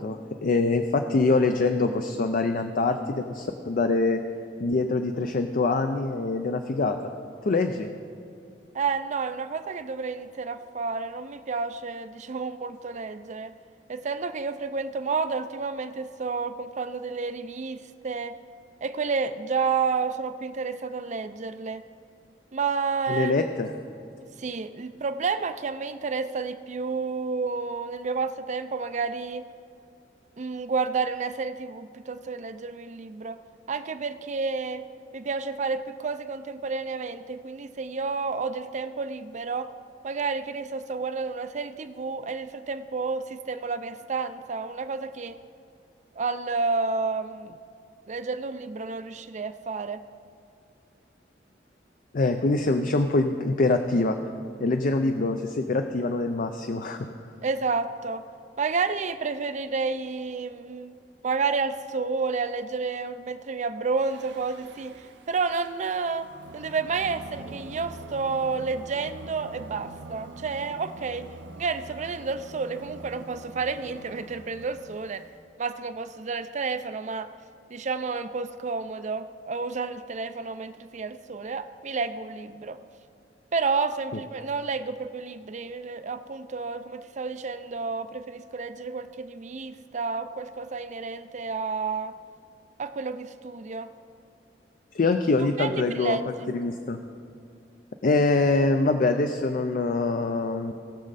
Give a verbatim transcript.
E infatti io leggendo posso andare in Antartide, posso andare indietro di trecento anni ed è una figata. Tu leggi? Eh no, è una cosa che dovrei iniziare a fare, non mi piace, diciamo, molto leggere. Essendo che io frequento moda, ultimamente sto comprando delle riviste e quelle già sono più interessata a leggerle. Le Ma lette? ehm, sì, il problema è che a me interessa di più nel mio passatempo magari mm, guardare una serie ti vu piuttosto che leggermi un libro. Anche perché mi piace fare più cose contemporaneamente, quindi se io ho del tempo libero, magari che ne so, sto guardando una serie ti vu e nel frattempo sistemo la mia stanza, una cosa che al, ehm, leggendo un libro non riuscirei a fare. Eh, quindi sei diciamo, un po' imperativa. E leggere un libro, se sei iperattiva, non è il massimo. Esatto, magari preferirei mm, magari al sole, a leggere mentre mi abbronzo, cose sì, però non, non deve mai essere che io sto leggendo e basta. Cioè, ok, magari sto prendendo il sole, comunque non posso fare niente mentre prendo il sole, massimo posso usare il telefono, ma diciamo è un po' scomodo eh, usare il telefono mentre si ha il sole. Eh, Mi leggo un libro. Però semplicemente non leggo proprio libri, le- appunto, come ti stavo dicendo, preferisco leggere qualche rivista o qualcosa inerente a, a quello che studio. Sì, anch'io Tu ogni che tanto libri leggo leggi? qualche rivista. E vabbè, adesso non,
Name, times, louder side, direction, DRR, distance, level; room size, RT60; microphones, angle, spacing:
voice 1, 0.0-4.2 4.6-7.1 7.4-7.9 23.1-23.7 52.1-54.2 54.6-57.1 94.9-96.2 96.5-97.0 98.0-100.7, left 3 dB, 50° left, 7 dB, 0.5 m, -24 dB
voice 2, 8.7-13.5 13.9-18.4 18.8-21.8 22.5-23.4 24.4-29.5 30.4-33.4 33.7-34.8 35.1-39.7 40.0-45.4 46.2-47.6 48.1-50.0 57.4-58.2 58.6-60.9 61.2-71.3 71.6-75.2 75.6-77.3 77.7-82.8 83.5-92.1 92.8-93.9 95.4-96.2, right 4 dB, 40° right, 11 dB, 0.5 m, -30 dB
Singing, 64.0-75.3, right 2 dB, 75° right, 0.8 m, -45 dB
19.0 x 6.4 x 4.1 m, 2.6 s
head